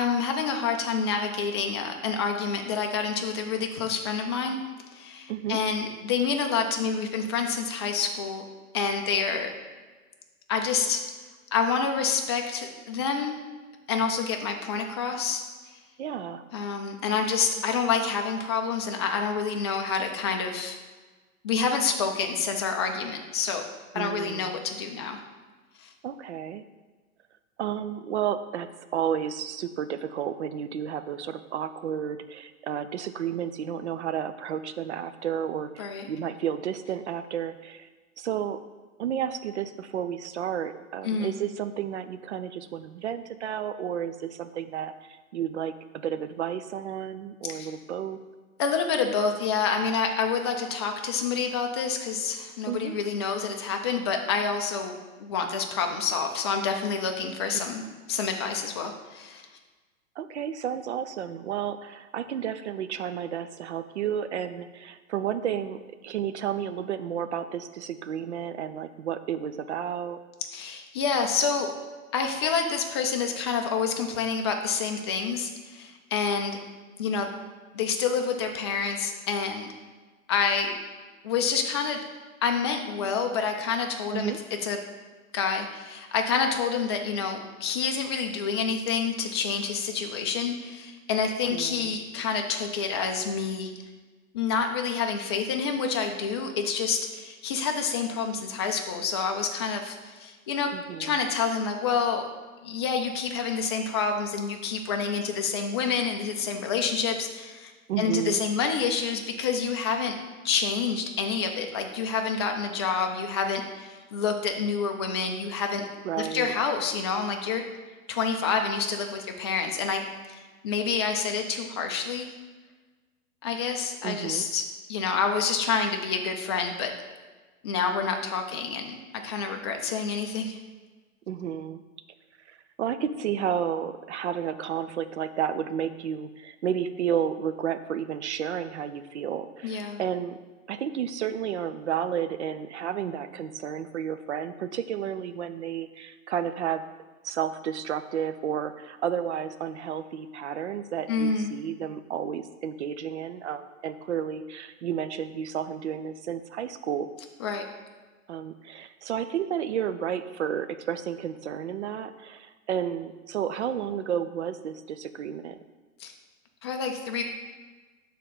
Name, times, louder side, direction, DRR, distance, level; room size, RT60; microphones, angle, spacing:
voice 1, 0.0-4.6 4.9-8.4 8.7-9.5 10.5-11.0 11.5-13.4 13.9-15.4 16.5-20.8 21.4-23.6 23.9-25.2 25.8-25.9 35.8-36.1 41.0-41.3 47.5-47.7 48.6-54.9 55.2-57.8 58.1-59.4 70.5-71.7 72.1-76.6 77.0-77.3 77.7-79.7 80.3-80.8 81.2-82.0 82.4-84.3 84.6-84.8 85.3-93.7 94.3-100.7 101.0-102.2 102.6-107.7 108.0-110.1 110.4-115.8 116.2-117.6 118.1-122.3 123.4-126.9 127.6-129.0 129.2-130.6 139.6-140.0 151.1-151.5 157.4-157.6 166.0-166.1 166.6-167.2, left 5 dB, 20° left, 4 dB, 0.3 m, -28 dB
voice 2, 16.0-16.4 23.9-24.5 26.0-26.7 27.6-37.9 38.2-38.6 39.0-48.2 52.7-52.9 60.2-70.2 84.1-84.4 91.5-91.9 100.7-101.1 107.9-108.4 116.0-116.6 124.0-124.5 131.3-131.8 132.5-140.4 140.7-146.8 147.2-157.1 158.3-165.6, right 9 dB, 55° right, 11 dB, 0.5 m, -32 dB
6.5 x 3.7 x 5.5 m, 1.3 s
figure-of-eight pair, 110°, 41 cm